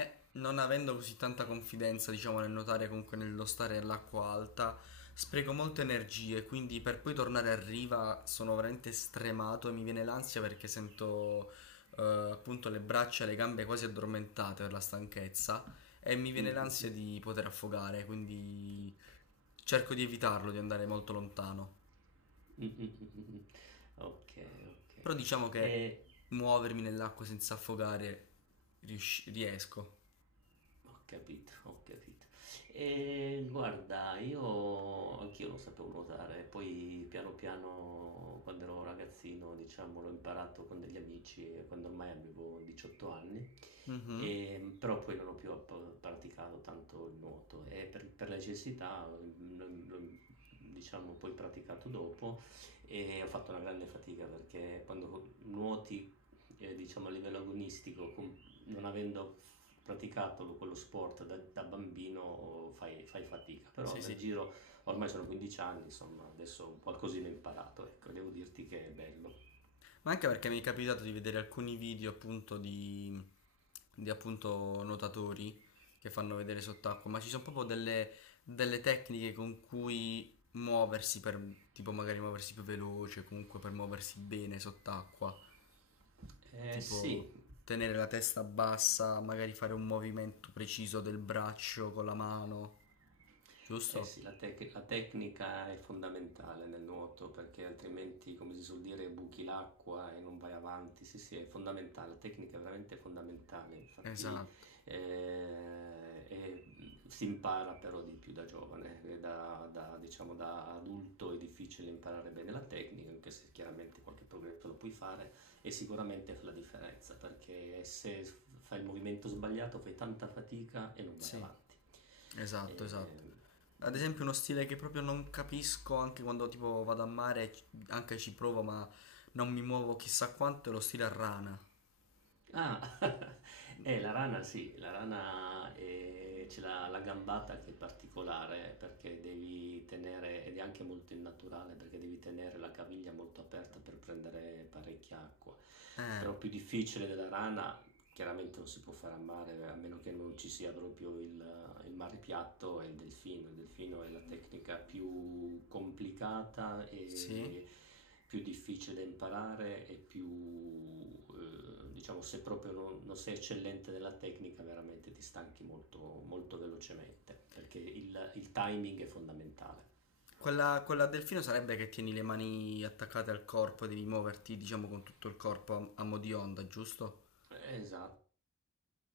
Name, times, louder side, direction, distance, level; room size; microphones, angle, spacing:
voice 1, 0.0-19.2 19.7-21.7 25.0-25.7 26.3-28.3 28.8-29.9 43.9-44.3 63.9-64.2 69.8-73.3 74.0-75.6 76.0-80.3 80.5-85.4 86.7-87.2 87.7-92.7 93.7-94.1 104.0-104.5 121.2-121.5 122.3-123.1 123.8-131.6 133.8-133.9 146.0-146.3 154.3-154.4 157.2-157.6 170.4-177.2, left 6 dB, 75° left, 0.4 m, -38 dB
voice 2, 16.4-16.9 22.6-23.7 24.0-24.7 25.3-25.9 31.1-32.0 32.4-42.7 43.0-43.5 44.2-50.2 50.6-56.1 56.6-58.3 58.7-59.3 59.9-64.6 64.9-69.3 86.5-87.3 93.6-103.8 104.2-104.4 104.9-113.9 114.3-115.3 115.6-116.9 117.2-118.3 118.7-121.5 122.7-123.3 123.9-124.0 132.5-145.3 145.8-147.8 148.2-157.6 158.3-167.1 167.6-169.7 177.5-178.2, right 3 dB, 85° right, 0.9 m, -44 dB
5.3 x 3.5 x 5.5 m
head